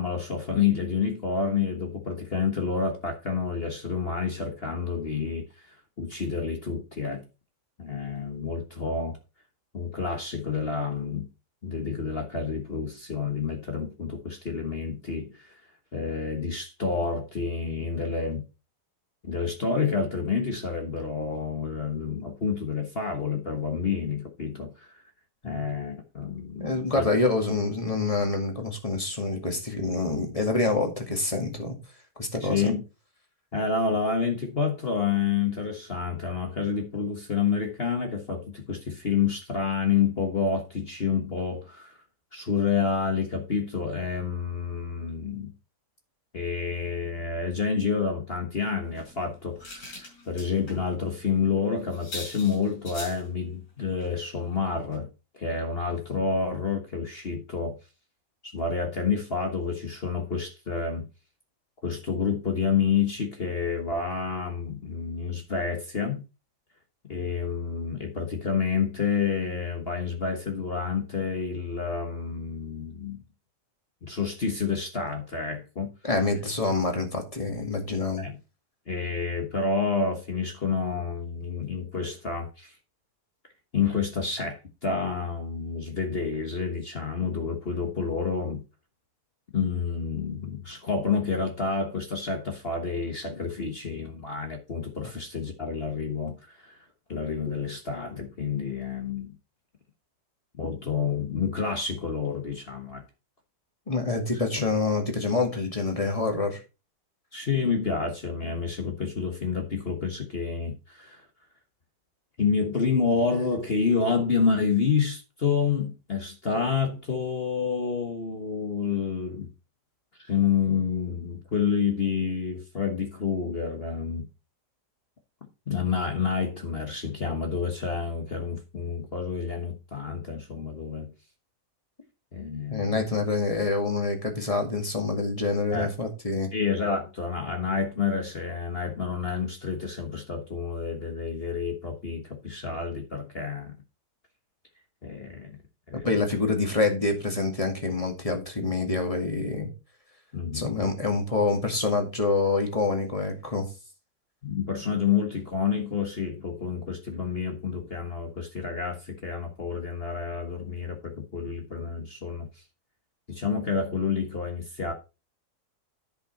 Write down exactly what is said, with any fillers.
la sua famiglia di unicorni e dopo praticamente loro attaccano gli esseri umani cercando di ucciderli tutti. Eh. È molto un classico della, de, de, della casa di produzione, di mettere appunto questi elementi eh, distorti in delle, in delle storie che altrimenti sarebbero eh, appunto delle favole per bambini, capito? Eh, eh, guarda, io non, non conosco nessuno di questi film, non- è la prima volta che sento questa cosa. Sì, eh, no, la A ventiquattro è interessante, è una casa di produzione americana che fa tutti questi film strani, un po' gotici, un po' surreali, capito? Ehm, E, è già in giro da tanti anni. Ha fatto, per esempio, un altro film loro che a me piace molto, è Midsommar, che è un altro horror che è uscito svariati anni fa, dove ci sono queste questo gruppo di amici che va mm, in Svezia e, mm, e praticamente va in Svezia durante il, mm, il solstizio d'estate, ecco. Eh, Midsommar, infatti, immaginavo. Eh, e però finiscono in, in questa, in questa setta mm, svedese, diciamo, dove poi dopo loro mm, scoprono che in realtà questa setta fa dei sacrifici umani appunto per festeggiare l'arrivo l'arrivo dell'estate, quindi è molto un classico loro, diciamo, ecco. Ma, eh, ti piacciono, ti piace molto il genere horror? Sì, mi piace, mi è, mi è sempre piaciuto fin da piccolo, penso che il mio primo horror che io abbia mai visto è stato il- se non- quelli di Freddy Krueger, ehm, A Ni- Nightmare si chiama, dove c'è, che era un, un coso degli anni ottanta, insomma, dove Eh, eh, Nightmare è uno dei capisaldi, insomma, del genere, Eh, infatti. sì, esatto, a a Nightmare, se Nightmare on Elm Street è sempre stato uno dei, dei- dei veri e propri capisaldi perché eh, E poi la eh, figura di Freddy è presente anche in molti altri media, poi, mhm, insomma, è un, è un po' un personaggio iconico, ecco. un personaggio molto iconico, sì, proprio in questi bambini appunto che hanno, questi ragazzi che hanno paura di andare a dormire perché poi lui li prende il sonno. Diciamo che è da quello lì che ho iniziato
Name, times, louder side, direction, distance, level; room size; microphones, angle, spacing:
voice 1, 0.0-7.3 7.8-9.2 9.7-11.3 11.6-15.6 15.9-18.4 19.2-25.0 25.4-27.1 32.4-32.8 33.5-42.0 42.3-45.5 46.3-55.1 55.3-57.8 58.4-61.1 61.8-66.2 67.0-73.2 74.0-75.9 78.2-78.4 78.9-82.7 83.7-88.6 89.5-96.8 97.1-99.3 100.6-103.0 104.5-104.6 107.3-111.2 112.4-119.5 120.2-124.3 125.7-131.1 132.3-133.1 135.7-135.9 136.5-143.7 145.0-145.6 145.9-146.1 150.3-150.9 154.4-162.6 163.3-164.9, left 5 dB, 40° left, 1.4 m, -29 dB
voice 2, 26.6-31.7 32.2-32.7 76.0-78.3 103.9-106.6 132.7-136.5 145.9-149.7 150.5-153.7, left 3 dB, 20° left, 2.1 m, -26 dB
sound 1, 48.9-50.8 51.2-51.3 51.6-51.7 51.9-53.2 54.0-54.2 54.5-54.7 54.9-55.0, left 2 dB, 90° left, 6.0 m, -42 dB
10.5 x 5.7 x 4.1 m
omnidirectional pair, 1.8 m